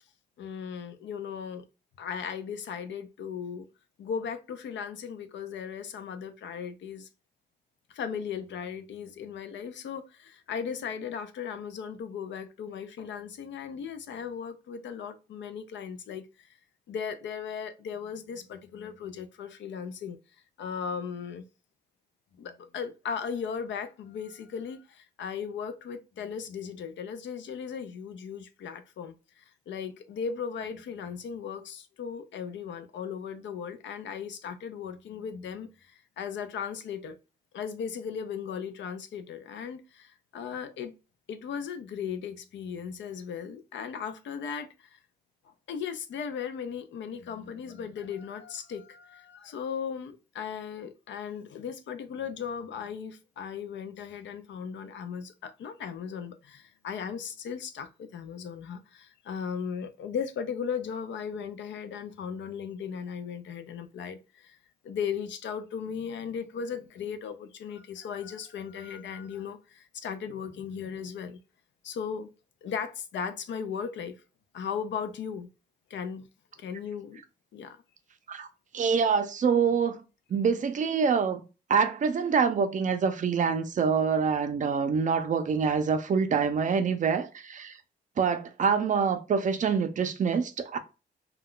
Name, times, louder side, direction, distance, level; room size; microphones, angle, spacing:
voice 1, 0.4-1.6 2.0-3.7 4.0-7.1 7.9-16.5 16.9-20.2 20.6-21.4 22.4-37.2 37.5-40.9 41.3-45.0 45.7-64.6 64.8-71.4 71.8-72.3 72.6-74.2 74.5-75.5 75.9-76.3 76.6-77.2 77.5-77.8, left 7 dB, 80° left, 0.5 m, -37 dB
voice 2, 78.7-80.0 80.3-81.4 81.7-87.7 88.2-90.8, right 6 dB, 45° right, 0.4 m, -26 dB
2.2 x 2.2 x 3.6 m
cardioid pair, 120°, 19 cm